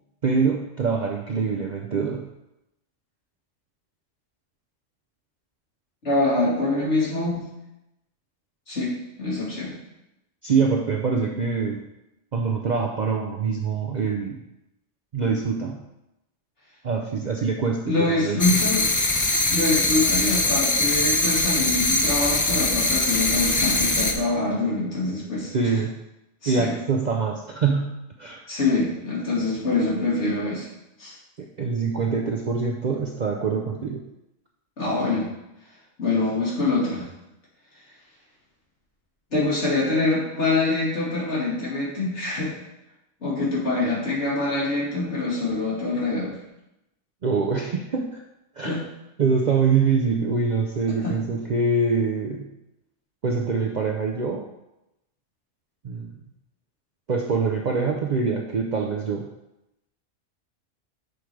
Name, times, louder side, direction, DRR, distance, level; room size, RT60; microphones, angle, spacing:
voice 1, 0.2-2.3 10.4-11.8 12.3-14.4 15.1-15.8 16.8-18.4 25.5-25.9 26.5-28.4 31.6-34.0 47.2-48.2 48.6-48.8 49.2-52.5 53.2-54.5 55.8-56.2 57.1-59.3, right 5 dB, 50° right, 1 dB, 0.5 m, -24 dB
voice 2, 6.0-7.5 8.7-8.9 9.2-9.7 17.8-18.9 19.5-25.8 26.4-26.7 28.5-30.7 31.0-31.1 34.8-35.3 36.0-37.1 39.3-42.5 43.2-46.4 48.6-48.8 51.0-51.1, left 2 dB, 65° left, -7 dB, 2.9 m, -25 dB
sound 1, 18.4-24.1, left 2 dB, 30° left, 0.3 m, -22 dB
6.6 x 4.9 x 4.5 m, 0.90 s
omnidirectional pair, 1.3 m